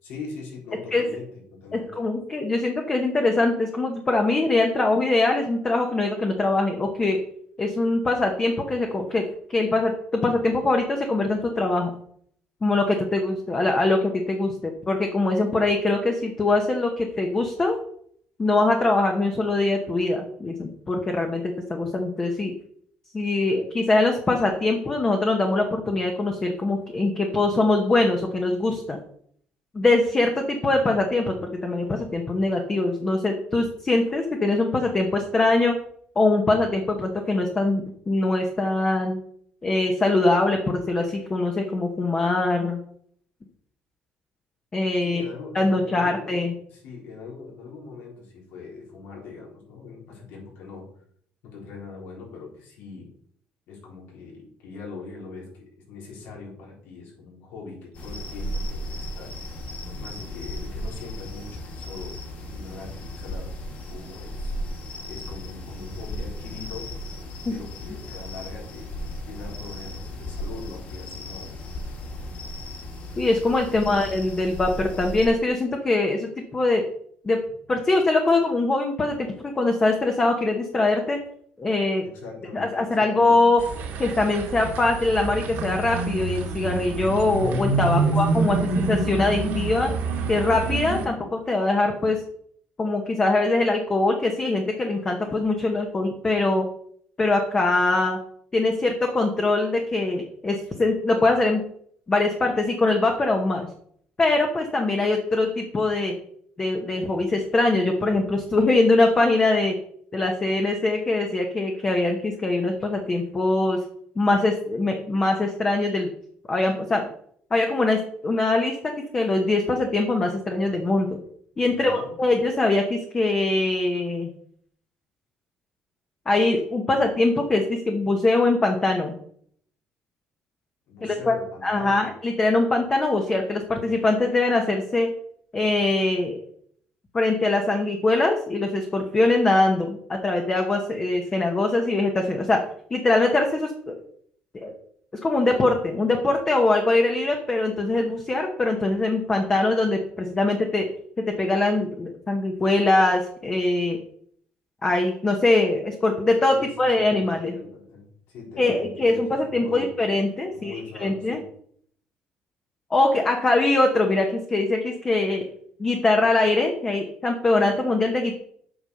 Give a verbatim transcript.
Sí, sí, sí, Es no, que es, totalmente, es totalmente. como que yo siento que es interesante, es como para mí sería el trabajo ideal, es un trabajo que no digo que no trabaje, o que es un pasatiempo que se co- que, que el pasa- tu pasatiempo favorito se convierta en tu trabajo, como lo que tú te guste, a, la- a lo que a ti te guste, porque como dicen por ahí, creo que si tú haces lo que te gusta, no vas a trabajar ni un solo día de tu vida, dicen, porque realmente te está gustando. Entonces, sí, sí, quizás en los pasatiempos nosotros nos damos la oportunidad de conocer como que- en qué po- somos buenos o qué nos gusta de cierto tipo de pasatiempos, porque también hay pasatiempos negativos. No sé, ¿tú sientes que tienes un pasatiempo extraño o un pasatiempo de pronto que no es tan, no es tan eh, saludable, por decirlo así, como no sé, como fumar, Sí, en eh, algo, sí, en algún, trasnocharte? sí, en algo, en algún momento sí fue fumar, digamos, ¿no? Un pasatiempo que no, no te trae nada bueno, pero que sí es como que, que ya lo, ya lo ves que es necesario para ti, es como un hobby que todo el tiempo tienes que estar, por más de que, de que no sientas mucho, que solo inhalar y exhalar humo es, es como un, un hobby adquirido, pero que, que a la larga te, te da problemas de salud, ¿no? Quieras o no. Y es como el tema del, del vapor también. Es que yo siento que ese tipo de, de por sí, usted lo coge como un hobby, un pasatiempo, porque cuando estás estresado, quieres distraerte, eh, ha- Exactamente, hacer exactamente. algo que también sea fácil a la mano y que sea rápido. Y el cigarrillo o, o el tabaco va como a esa sensación adictiva, que es rápida, tampoco te va a dejar, pues, como quizás a veces el alcohol, que sí, hay gente que le encanta, pues, mucho el alcohol, pero, pero acá tiene cierto control de que es, se- lo puede hacer en varias partes y con el vapor aún más. Pero pues también hay otro tipo de, de, de hobbies extraños. Yo, por ejemplo, estuve viendo una página de, de la C N C que decía que, que, habían, que, es que había unos pasatiempos más, es- me- más extraños del... Había, o sea, había como una, una lista que es que de los diez pasatiempos más extraños del mundo. Y entre Ya, uno de ellos había que es que hay un pasatiempo que es que, es que buceo en pantano. Que los, buceo par- en ajá, pantano. literal en un pantano bucear, que los participantes deben hacerse eh, frente a las sanguijuelas y los escorpiones nadando a través de aguas eh, cenagosas y vegetación. O sea, literal meterse esos, es como un deporte, un deporte o algo al aire libre, pero entonces es bucear, pero entonces en pantanos donde precisamente te, se te pegan las sanguijuelas, eh, hay, no sé, escorp- de todo Sí, tipo sí, de sí, te, te animales. entiendo. te- sí, te Que, entiendo. que es un Entonces, pasatiempo como, diferente, sí, como esa, diferente. sí. O que acá vi otro, mira, que es que dice que es que guitarra al aire, que hay campeonato mundial de guitarra.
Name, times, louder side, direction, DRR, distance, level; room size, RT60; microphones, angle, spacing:
voice 1, 0.0-1.9 45.0-50.9 51.4-53.1 53.7-59.3 59.8-62.2 62.5-63.5 63.9-64.5 65.1-66.9 67.5-68.9 69.2-71.5 73.6-74.0 82.0-83.4 87.9-88.7 121.7-122.1 130.9-132.0 156.5-159.9 160.5-161.5, left 4 dB, 80° left, -2 dB, 4.4 m, -41 dB
voice 2, 1.7-7.2 7.6-9.2 9.5-11.9 12.6-17.8 18.4-22.5 23.1-29.0 29.7-35.8 36.1-39.2 39.6-42.8 44.7-45.2 45.5-46.5 73.2-76.8 77.2-77.4 77.7-81.2 81.6-82.0 82.5-83.6 84.0-89.9 90.3-92.2 92.8-96.6 97.2-98.2 98.5-101.6 102.1-103.7 104.2-106.2 106.6-109.7 110.1-113.8 114.2-116.1 116.5-117.1 117.5-118.8 119.1-121.2 121.6-124.3 126.3-129.2 131.0-131.3 131.6-135.1 135.5-136.4 137.1-142.6 142.9-143.9 144.6-144.7 145.2-150.9 151.4-154.0 154.8-157.5 158.6-161.4 162.9-165.4 165.8-168.4, left 2 dB, 20° left, 3 dB, 1.0 m, -22 dB
sound 1, 57.9-75.3, left 1 dB, 50° left, 2.3 m, -35 dB
sound 2, 83.6-91.1, right 3 dB, 65° right, 1.9 m, -27 dB
8.0 x 5.3 x 6.6 m, 0.63 s
cardioid pair, 165°, 3 cm